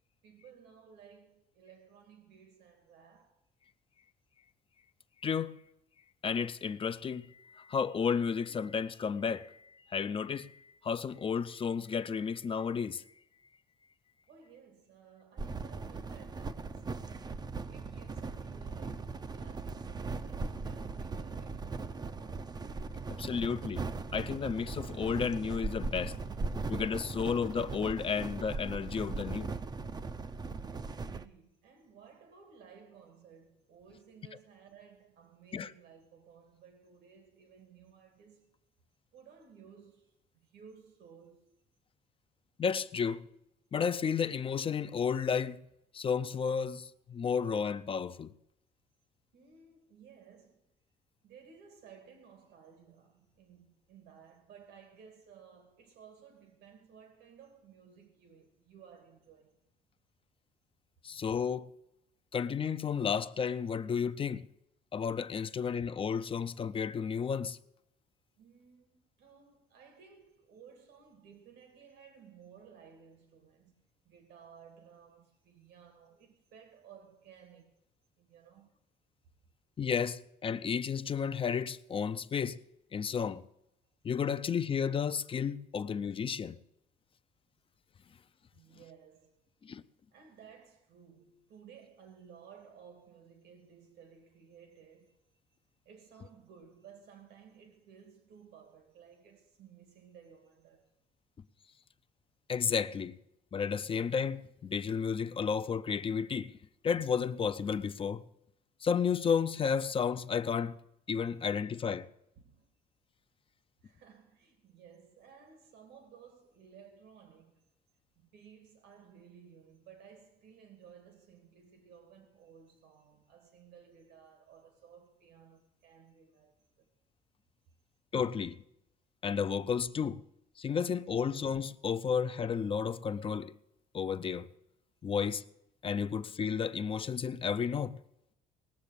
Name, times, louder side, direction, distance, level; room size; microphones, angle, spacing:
voice 1, 0.2-3.4 14.3-22.5 30.7-38.5 39.1-41.6 49.3-50.6 51.2-59.6 68.4-73.8 74.0-77.8 78.2-78.8 88.5-89.4 90.1-95.2 95.8-100.9 112.3-112.7 113.8-117.7 118.2-126.9, right 7 dB, 75° right, 2.3 m, -57 dB
voice 2, 5.2-5.5 6.2-13.0 23.1-23.8 24.1-26.2 26.7-29.5 35.5-35.7 42.6-43.2 43.7-45.6 45.9-48.3 61.0-61.7 62.3-64.5 64.9-67.6 79.8-82.6 82.9-83.4 84.0-86.6 89.6-89.8 102.5-103.2 103.5-106.5 106.8-108.2 108.8-110.8 111.1-112.1 128.1-128.6 129.2-130.2 130.6-133.5 133.9-134.5 135.0-135.4 135.8-138.0, left 6 dB, 30° left, 0.5 m, -32 dB
sound 1, 15.4-31.2, right 4 dB, 25° right, 0.6 m, -39 dB
19.5 x 7.1 x 6.8 m
cardioid pair, 110°, 17 cm